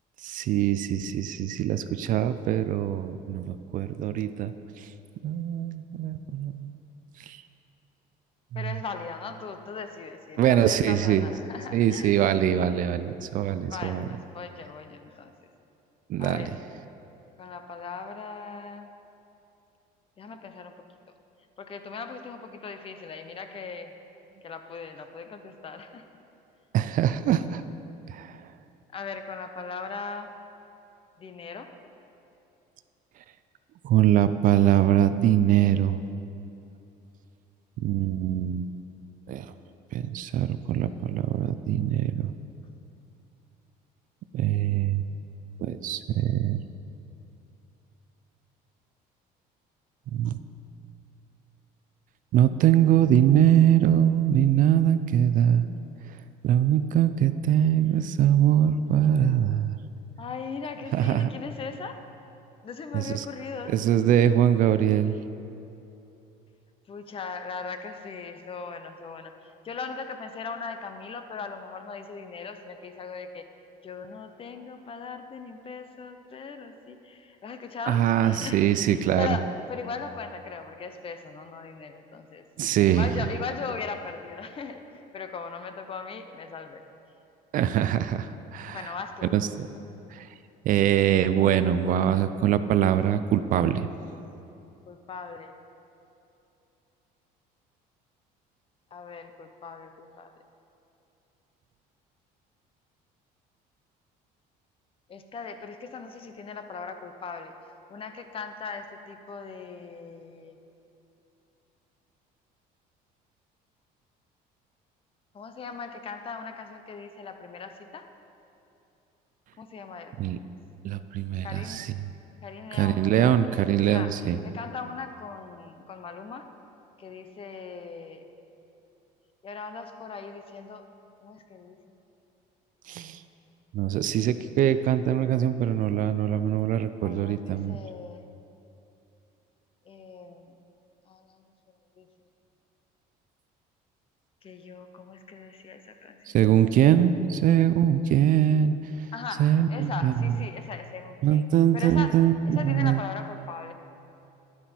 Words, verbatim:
Sí, sí, sí, sí, sí la escuchaba, pero no me acuerdo ahorita. Pero es válido, ¿no? Tú, tú decides si la Bueno, sí, utilizas o no. sí. Sí, sí, vale, vale, vale. Eso vale, eso Vale, vale. pues voy yo, voy yo entonces. A ver, Dale. con la palabra... Déjame pensar un poquito. Porque tú me la pusiste un poquito difícil y mira que, que la pude, la pude contestar. A ver, con la palabra dinero. Con la palabra dinero. Mm, déjame pensar con la palabra dinero. Eh, puede ser. No tengo dinero ni nada que dar. La única que tengo es amor para dar. Ay, mira, creo que sé de quién es esa. No se me Eso había es, ocurrido. eso es de Juan Gabriel. Pucha, la verdad que sí, estuvo bueno, estuvo bueno. Yo lo único que pensé era una de Camilo, pero a lo mejor no dice dinero, si me pides algo de que yo no tengo para darte ni un peso, pero sí. ¿Lo has escuchado? Ah, sí, sí, Pero, claro. pero igual no cuenta, creo, porque es peso, ¿no? No dinero, entonces. Igual yo, Sí. igual yo hubiera perdido. Pero como no me tocó a mí, me salvé. Bueno, vas tú. Bueno, es- eh, bueno, vamos con la palabra culpable. Culpable. A ver, culpable, culpable. Esta de, pero es que esta no sé si tiene la palabra culpable. Una que canta este tipo de... ¿Cómo se llama el que canta una canción que dice la primera cita? ¿Cómo se llama él? Y la primera, Karim, sí. Karim León. Karin León, Karin León, Ajá. sí. Él canta una con, con Maluma que dice... Y ahora andas por ahí diciendo... ¿Cómo es que dice? No sé, sí sé que canta una canción, pero no la, no la, no la recuerdo Ajá, ahorita mucho. dice... Eh, ah, no, no sé, dice... Que yo, ¿cómo es que decía esa canción? ¿Según quién? ¿Según quién? Ajá, ¿Según esa, sí, sí, quién? esa es según quién. Tan, tan, Pero tan, esa, tan, esa tiene la tan. palabra culpable.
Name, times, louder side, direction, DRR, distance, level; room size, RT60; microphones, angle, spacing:
voice 1, 0.2-4.9 5.2-6.7 7.2-7.4 8.5-8.7 10.4-11.3 11.7-14.1 16.1-16.5 26.7-27.6 28.1-28.4 33.8-36.0 37.8-38.7 39.3-39.5 39.9-42.3 44.3-45.0 45.6-46.6 50.1-50.4 52.3-55.7 56.4-59.8 60.9-61.3 62.9-63.2 63.7-65.2 77.9-79.4 82.6-83.1 87.5-88.9 89.3-89.7 90.1-90.3 90.6-93.9 120.2-120.4 120.8-121.9 122.7-124.4 132.9-133.2 133.7-137.8 146.3-148.8 149.4-150.3 151.2-153.0, right 10 dB, 50° right, 12 dB, 0.4 m, -23 dB
voice 2, 8.5-12.2 13.7-15.3 16.2-16.5 17.4-18.9 20.2-20.8 21.6-23.9 24.4-26.0 28.9-30.4 31.2-31.7 60.2-62.0 62.6-63.8 66.9-73.5 73.8-78.9 79.2-82.4 82.9-86.8 88.7-89.3 94.9-95.6 98.9-100.3 105.1-107.5 107.9-110.6 115.3-118.1 119.6-120.2 121.4-121.9 122.4-123.4 123.8-126.5 127.0-128.3 129.4-130.9 131.2-131.9 136.9-138.3 139.8-140.5 141.1-141.5 142.0-142.1 144.4-146.4 149.1-151.4 151.7-152.2 152.4-153.7, left 5 dB, 35° left, 8 dB, 0.7 m, -39 dB
11.0 x 9.0 x 4.4 m, 2.9 s
cardioid pair, 125°, 17 cm